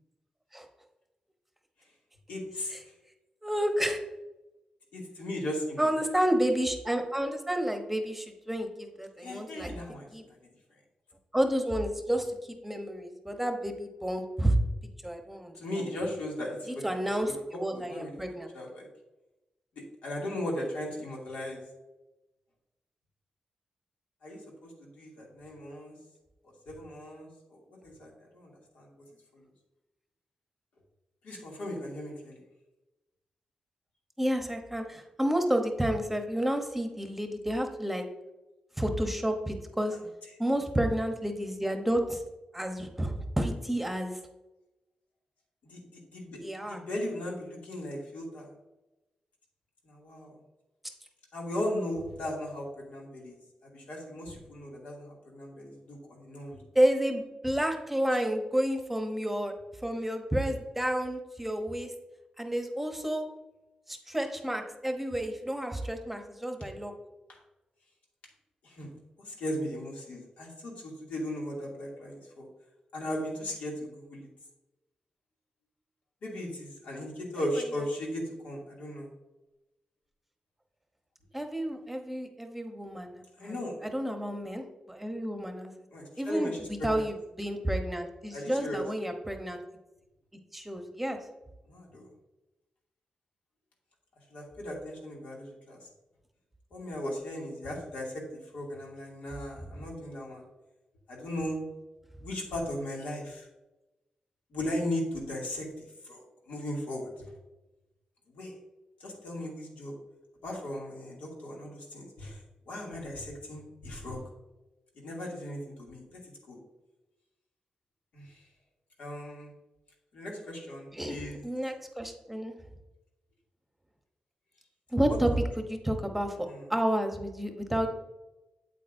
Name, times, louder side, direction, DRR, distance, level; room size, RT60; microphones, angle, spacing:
voice 1, 2.3-2.7 4.9-6.0 9.2-10.1 15.5-16.8 17.2-17.3 17.7-18.1 18.5-18.9 20.0-21.6 24.2-26.0 26.7-28.9 29.3-29.5 31.2-32.4 45.6-46.4 46.7-48.5 49.8-50.3 51.3-53.4 53.7-56.6 68.6-68.9 69.2-72.5 72.9-74.3 76.2-79.1 83.4-83.8 85.9-87.0 88.3-88.8 91.7-92.1 94.3-95.8 96.7-98.2 98.5-100.4 101.1-101.6 102.2-103.5 104.5-105.7 106.0-107.3 108.3-108.5 109.0-109.9 110.4-112.4 112.7-114.2 114.9-116.2 116.5-116.6 118.1-118.4 119.0-119.5 120.1-121.4 125.1-125.2 126.5-126.6, left 1 dB, 85° left, -2 dB, 2.7 m, -37 dB
voice 2, 3.4-4.0 5.8-9.7 10.1-10.3 11.3-14.5 15.0-15.9 16.7-18.5 34.2-38.0 38.8-40.0 40.4-42.2 42.5-44.2 46.4-46.8 56.7-59.5 59.8-61.9 62.4-63.3 63.9-66.9 77.4-77.6 81.3-85.7 86.2-89.6 90.5-91.2 120.9-122.5 124.9-125.3 125.6-127.9, right 1 dB, 5° right, 4 dB, 1.0 m, -30 dB
8.4 x 8.3 x 2.7 m, 1.0 s
wide cardioid pair, 105°, 2 cm